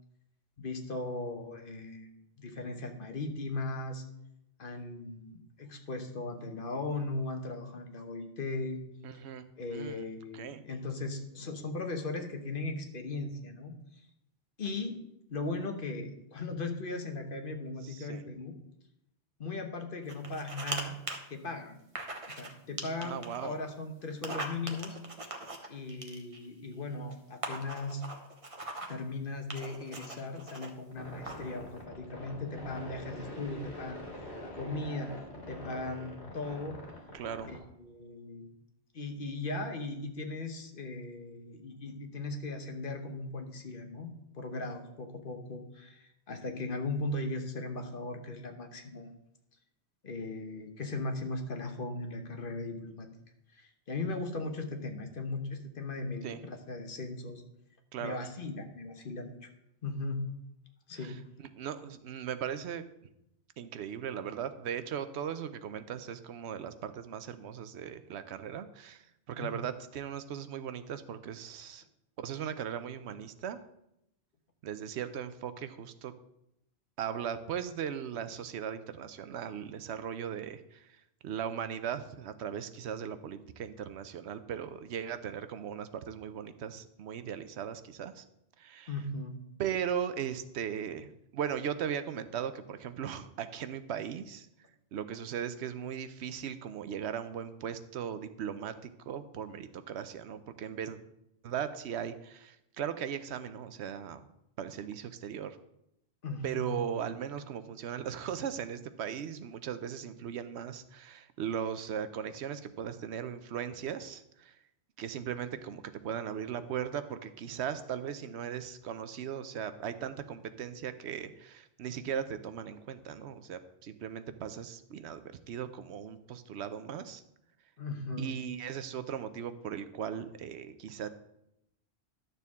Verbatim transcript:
visto eh, diferencias marítimas, han expuesto ante la ONU, han trabajado en la O I T. Ujú, mm, ok. eh, entonces, so- son profesores que tienen experiencia, ¿no? Y lo bueno que cuando tú estudias en la Academia Diplomática del Sí. Perú, muy aparte de que no pagas nada, te pagan. O sea, te Ah, pagan, wow. ahora son tres sueldos mínimos y, y bueno, apenas terminas de egresar, sales con una maestría automáticamente, te pagan viajes de estudio, te pagan comida, te pagan todo. Claro. eh, y, y ya, y, y tienes, eh, y, y tienes que ascender como un policía, ¿no? Por grados, poco a poco, hasta que en algún punto llegues a ser embajador, que es la máximo, eh, que es el máximo escalafón en la carrera diplomática. Y a mí me gusta mucho este tema, este, mucho, este tema de Sí, meritocracia, de censos, me claro. vacila, me vacila mucho. Ujú, sí, N- No, s- me parece increíble, la verdad. De hecho, todo eso que comentas es como de las partes más hermosas de la carrera, porque la verdad sí tiene unas cosas muy bonitas porque es, o sea, es una carrera muy humanista, desde cierto enfoque justo habla pues de la sociedad internacional, el desarrollo de la humanidad a través quizás de la política internacional, pero llega a tener como unas partes muy bonitas, muy idealizadas quizás. ujú, Pero, este, bueno, yo te había comentado que, por ejemplo, aquí en mi país, lo que sucede es que es muy difícil como llegar a un buen puesto diplomático por meritocracia, ¿no? Porque en verdad sí hay, claro que hay examen, ¿no? O sea, para el servicio exterior, ujú. pero al menos como funcionan las cosas en este país, muchas veces influyen más las conexiones que puedas tener o influencias que simplemente como que te puedan abrir la puerta, porque quizás tal vez si no eres conocido, o sea, hay tanta competencia que ni siquiera te toman en cuenta, ¿no? O sea, simplemente pasas inadvertido como un postulado más. Ujú. Y ese es otro motivo por el cual eh, quizás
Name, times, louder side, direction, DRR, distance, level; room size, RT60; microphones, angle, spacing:
voice 1, 0.6-2.1 2.4-4.0 4.6-8.8 9.6-14.0 14.6-15.0 15.3-18.5 19.4-21.0 21.3-21.8 22.3-25.0 25.7-28.0 28.8-34.0 34.5-35.1 35.5-36.8 37.5-38.5 38.9-49.1 50.0-53.1 53.5-57.4 58.0-59.5 59.8-60.2 60.9-61.2 69.4-69.5 88.9-89.4 106.2-106.8 127.8-128.3, left 2 dB, 55° left, 5 dB, 1.2 m, -38 dB
voice 2, 9.0-10.1 10.3-10.6 17.8-18.3 23.0-23.6 37.1-37.6 56.2-56.4 57.9-58.2 60.9-61.2 61.5-62.9 63.6-71.8 72.2-73.6 74.6-76.1 77.0-88.2 88.6-88.9 89.6-94.5 94.9-101.0 101.4-104.3 104.6-105.6 106.4-114.6 115.0-127.2 128.2-131.1, right 8 dB, 90° right, 11 dB, 0.9 m, -38 dB
sound 1, 20.1-20.8 21.1-21.2 22.0-22.5 22.8-23.4 24.1-26.5 27.1-27.2 27.4-29.0 29.5-30.7 31.2-31.5, right 2 dB, 35° right, 1.0 m, -40 dB
sound 2, 30.9-37.6, left 1 dB, 80° left, 2.6 m, -44 dB
11.5 x 6.9 x 3.5 m, 0.81 s
omnidirectional pair, 1.1 m